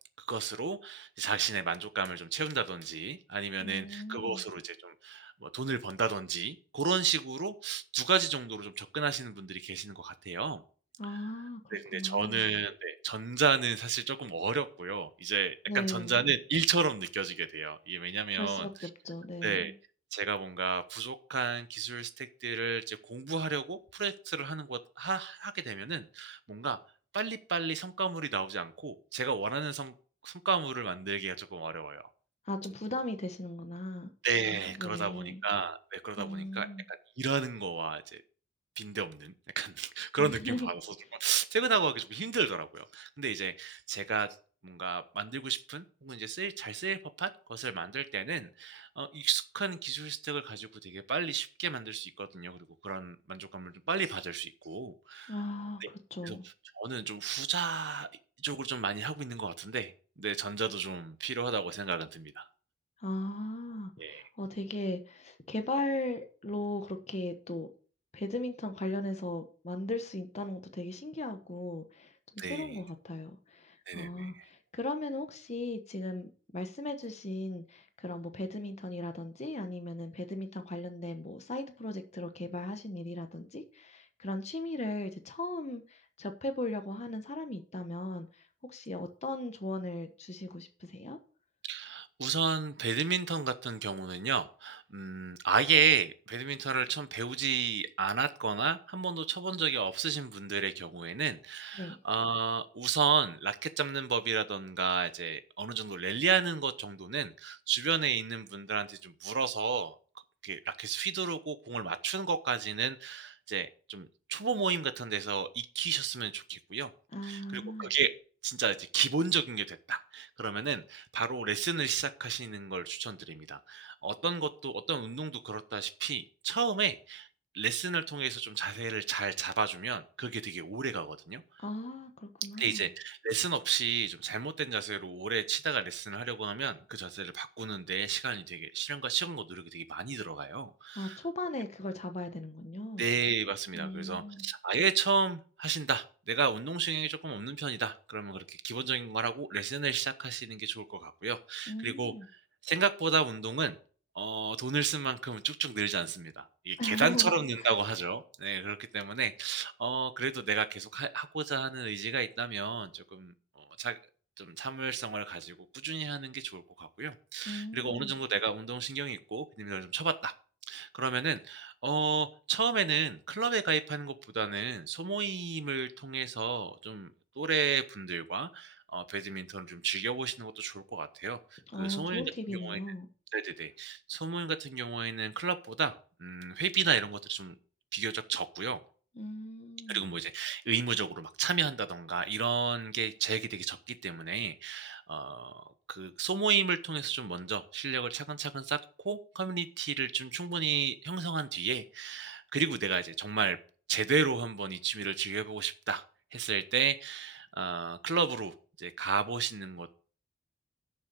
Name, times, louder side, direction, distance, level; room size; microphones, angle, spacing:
voice 1, 0.3-10.6 11.7-18.7 19.4-19.7 20.1-26.8 27.1-29.9 30.2-32.0 34.2-38.2 38.8-40.8 41.2-44.3 44.6-55.3 55.8-55.9 56.2-56.4 56.8-58.1 58.4-59.9 60.2-62.5 64.0-64.2 72.4-72.8 73.9-74.3 91.7-109.9 110.4-116.9 117.2-118.1 118.4-127.3 127.5-131.4 132.6-141.2 143.0-152.1 152.6-153.7 154.1-164.0 164.4-170.3 170.7-182.8 183.3-187.5 187.9-188.8 189.9-198.8 199.0-203.6 203.9-206.0 206.3-209.9, right 6 dB, 70° right, 0.9 m, -32 dB
voice 2, 3.6-4.4 11.0-12.4 15.7-16.2 18.4-19.7 32.4-34.1 34.5-35.4 36.2-36.8 40.2-40.7 55.3-56.4 63.0-67.7 68.1-91.2 101.8-101.9 117.1-117.9 131.6-132.9 140.9-143.1 143.7-144.4 151.7-152.3 156.8-157.3 167.4-168.1 181.7-183.1 189.1-190.0, left 1 dB, 40° left, 1.1 m, -38 dB
11.5 x 6.8 x 5.3 m
head